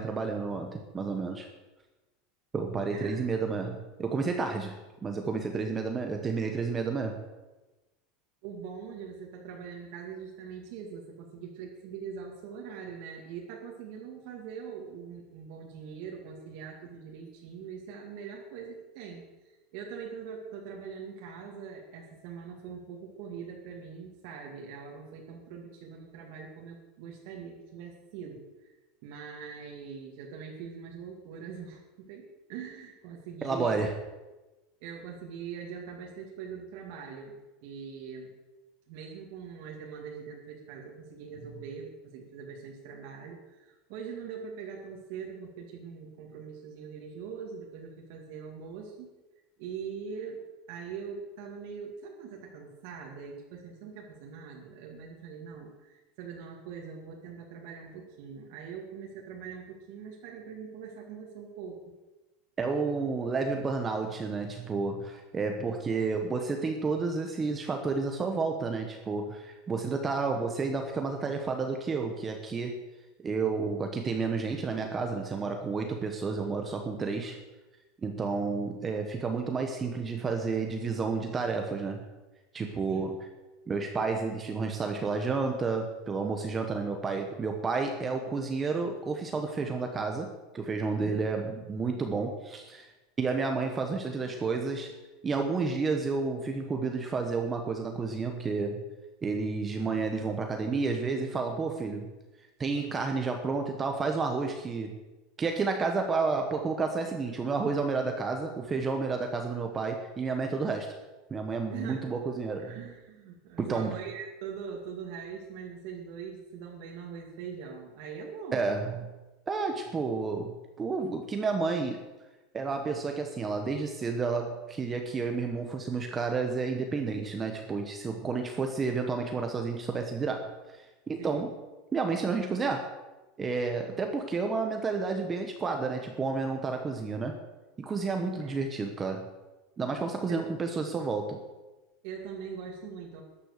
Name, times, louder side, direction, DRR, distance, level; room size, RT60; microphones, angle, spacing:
voice 1, 0.0-1.5 2.5-4.8 5.0-7.2 33.4-33.9 62.6-72.8 73.2-77.4 78.0-82.0 82.5-83.1 83.7-92.9 93.2-94.9 95.2-98.8 99.2-102.1 102.6-104.9 105.4-110.9 111.3-112.8 113.6-113.9 118.5-119.0 119.5-122.0 122.5-131.5 131.9-132.9 133.4-137.4 137.8-139.3 139.8-141.4, right 4 dB, 15° right, 4 dB, 1.0 m, -31 dB
voice 2, 8.4-28.7 29.0-33.8 34.8-38.3 38.9-49.1 49.6-61.8 82.9-83.1 91.0-91.2 111.7-112.1 112.6-118.8 131.2-131.4 138.4-138.7 140.3-140.5 142.0-143.2, right 6 dB, 55° right, 0 dB, 2.2 m, -42 dB
14.0 x 10.0 x 6.6 m, 1.1 s
supercardioid pair, 170°, 0 cm